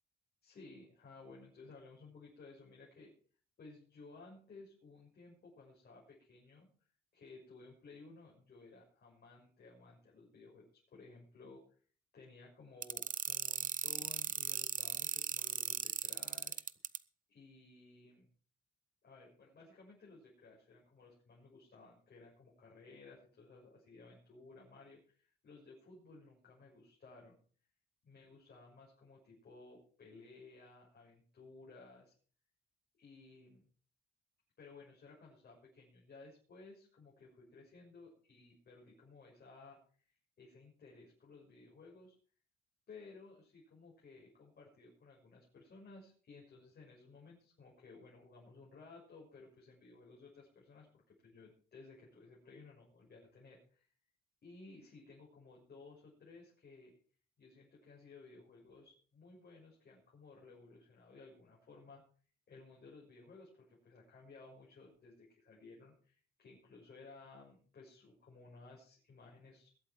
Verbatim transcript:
Sí, ah, bueno, entonces hablemos un poquito de eso. Mira que, pues yo antes, hubo un tiempo cuando estaba pequeño, que tuve un Play uno, yo era amante, amante a los videojuegos. Por ejemplo, tenía como un montón y me gustaban mucho como los juegos de Crash y, a ver, bueno, básicamente los de Crash eran como los que más me gustaban, que eran como carreras y cosas así de aventura, Mario. Los de fútbol nunca me gustaron. Me gustaba más como tipo pelea, aventuras y pero bueno, eso era cuando estaba pequeño. Ya después como que fui creciendo y perdí como esa ese interés por los videojuegos, pero sí como que he compartido con algunas personas y entonces en esos momentos como que bueno, jugamos un rato, pero pues en videojuegos de otras personas porque pues yo desde que tuve ese Play uno no volví a tener. Y sí tengo como dos o tres que yo siento que han sido videojuegos muy buenos, que han como revolucionado de alguna forma el mundo de los videojuegos, porque pues ha cambiado mucho desde que salieron, que incluso era pues como unas imágenes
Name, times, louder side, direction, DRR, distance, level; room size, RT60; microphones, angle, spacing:
voice 1, 0.4-3.1 3.6-6.7 7.1-11.6 12.1-16.7 17.3-18.2 19.0-27.4 28.0-32.1 33.0-33.6 34.6-42.1 42.9-53.9 54.4-56.9 57.4-62.0 62.5-69.7, left 3 dB, 55° left, -3 dB, 6.6 m, -57 dB
sound 1, 12.8-17.0, right 8 dB, 40° right, 0.8 m, -37 dB
21.5 x 8.2 x 4.6 m, 0.44 s
cardioid pair, 90°, 20 cm